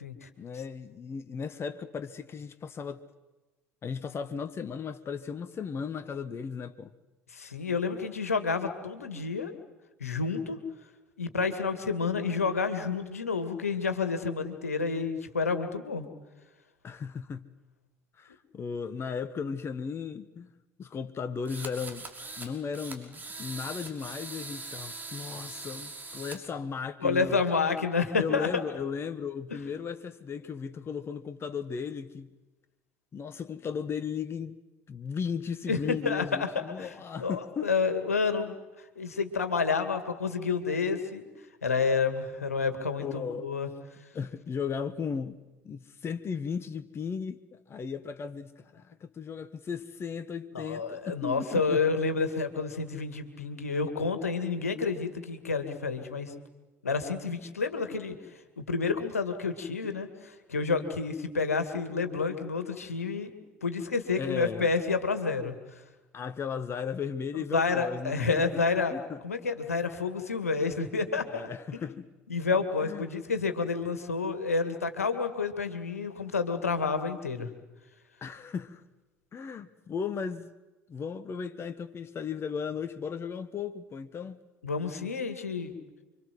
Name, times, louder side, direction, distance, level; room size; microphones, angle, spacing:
voice 1, 0.4-3.0 3.8-6.9 16.8-17.5 18.2-20.5 20.8-22.1 22.4-27.4 28.1-32.3 33.1-34.6 34.9-37.7 43.0-43.5 44.1-45.4 45.6-51.8 64.2-64.7 66.1-68.5 68.9-69.2 71.3-72.0 72.8-73.1 78.2-78.8 79.3-80.5 80.9-84.4, left 6 dB, 30° left, 1.4 m, -36 dB
voice 2, 7.3-9.5 10.0-10.6 11.2-16.1 27.0-28.6 35.7-36.9 37.2-38.5 39.0-41.2 41.6-43.7 50.5-56.3 56.8-58.2 58.6-63.3 63.6-65.6 67.5-68.9 69.2-71.9 72.3-77.5 84.6-85.7, left 4 dB, 80° left, 2.4 m, -29 dB
sound 1, 21.4-22.5 22.7-26.4, right 3 dB, 25° right, 5.9 m, -41 dB
29.5 x 24.5 x 7.8 m
figure-of-eight pair, 60°, 8 cm